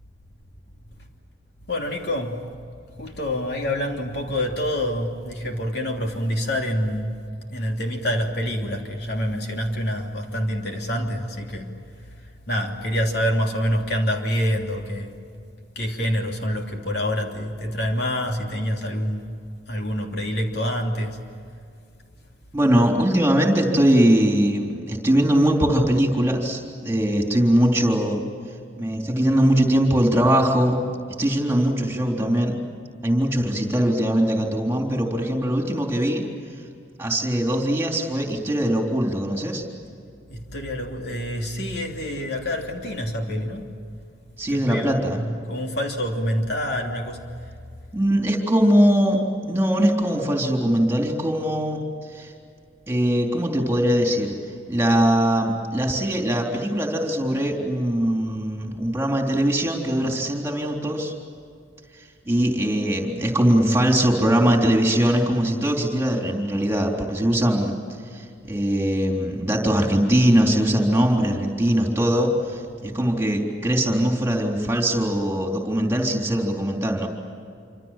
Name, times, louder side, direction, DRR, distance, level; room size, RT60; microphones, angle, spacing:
voice 1, 1.7-2.4 2.9-7.1 7.5-11.7 12.5-15.2 15.7-19.3 19.7-21.2 40.3-43.7 44.5-47.2, equal, 55° left, 2 dB, 3.1 m, -26 dB
voice 2, 22.5-28.2 28.8-30.8 31.2-32.6 33.0-36.2 37.0-39.6 44.4-45.2 47.9-51.8 52.1-52.3 52.9-54.3 54.7-61.1 62.0-67.8 68.1-77.1, equal, 10° right, 1 dB, 3.7 m, -21 dB
27.5 x 26.0 x 7.5 m, 2.3 s
head